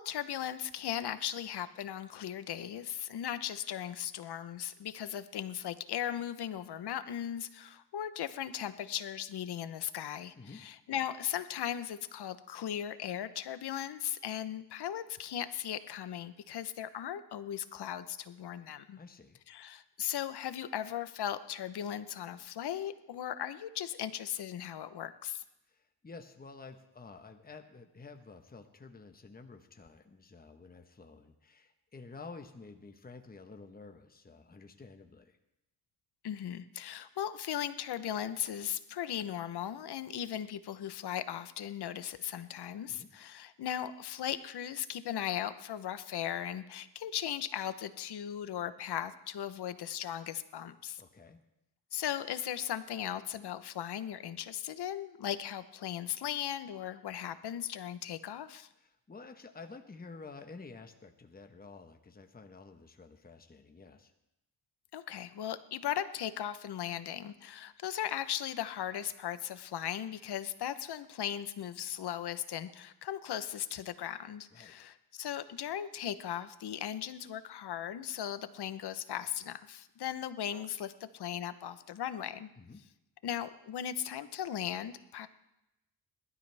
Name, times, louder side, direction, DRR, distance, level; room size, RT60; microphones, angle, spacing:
voice 1, 0.0-19.0 19.5-25.4 36.2-51.0 51.9-58.7 64.9-82.5 83.2-85.3, left 10 dB, 75° left, 12 dB, 1.0 m, -37 dB
voice 2, 10.3-10.7 19.0-19.4 25.7-35.4 42.9-43.1 51.0-51.4 58.8-64.1 74.5-74.8 82.6-82.8, left 4 dB, 20° left, 6 dB, 1.2 m, -51 dB
21.5 x 12.5 x 3.5 m, 0.90 s
cardioid pair, 75°, 40 cm